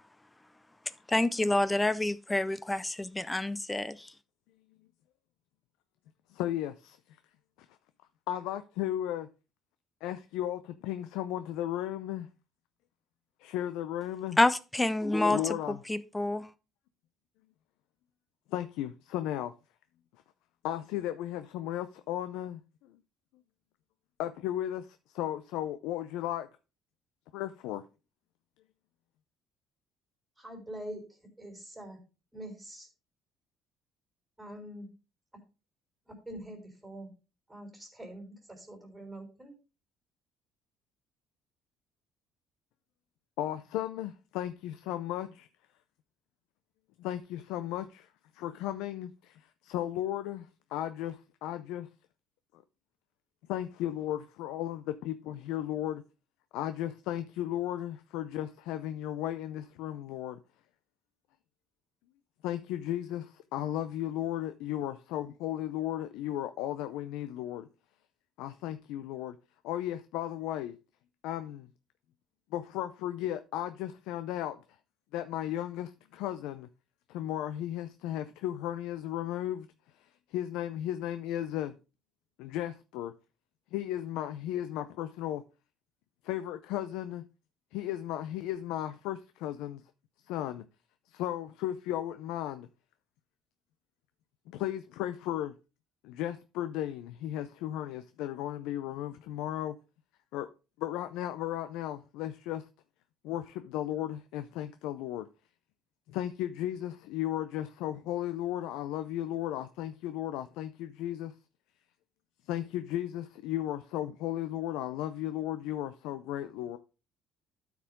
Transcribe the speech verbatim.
Thank you, Lord, that every prayer request has been answered. So yes, I'd like to uh, ask you all to ping someone to the room, share the room. I've pinged multiple Lord, people. Thank you. So now, I see that we have someone else on uh, up here with us. So, so what would you like prayer for? Hi, Blake. It's uh, Miss. Um, I, I've been here before. I just came because I saw the room open. Awesome. Thank you so much. Thank you so much for coming. So, Lord, I just, I just thank you, Lord, for all of the people here, Lord. I just thank you, Lord, for just having your way in this room, Lord. Thank you, Jesus. I love you, Lord. You are so holy, Lord. You are all that we need, Lord. I thank you, Lord. Oh, yes, by the way, um, before I forget, I just found out that my youngest cousin, tomorrow, he has to have two hernias removed. His name, his name is uh, Jasper. He is my, he is my personal favorite cousin. He is my, he is my first cousin's son. So, so if y'all wouldn't mind, please pray for Jasper Dean. He has two hernias that are going to be removed tomorrow. Or, but right now, but right now, let's just worship the Lord and thank the Lord. Thank you, Jesus. You are just so holy, Lord. I love you, Lord. I thank you, Lord. I thank you, Jesus. Thank you, Jesus. You are so holy, Lord. I love you, Lord. You are so great, Lord.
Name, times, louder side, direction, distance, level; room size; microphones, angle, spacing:
voice 1, 1.1-4.1 14.4-16.5, left 2 dB, 10° left, 0.4 m, -28 dB
voice 2, 6.3-7.0 8.3-9.3 10.0-12.3 13.4-14.4 15.3-15.8 18.5-19.5 20.6-23.0 24.2-26.5 27.3-27.8 43.4-45.5 47.0-48.1 48.3-51.9 52.5-52.6 53.5-56.0 56.5-60.4 62.4-67.7 68.4-69.4 69.6-70.7 71.2-71.7 72.5-74.6 75.1-76.7 77.1-79.7 80.0-81.8 82.4-83.1 83.7-85.4 86.2-87.2 87.7-89.8 90.3-90.6 91.1-92.7 94.5-95.5 96.0-99.8 100.3-100.5 100.8-102.7 103.2-105.3 106.1-111.3 112.5-116.8, left 12 dB, 85° left, 0.5 m, -35 dB
voice 3, 30.4-31.0 31.4-32.0 32.3-32.9 34.4-34.9 36.1-37.1 37.5-39.5, right 1 dB, 5° right, 3.6 m, -44 dB
12.5 x 4.8 x 3.6 m
cardioid pair, 130°, 0 cm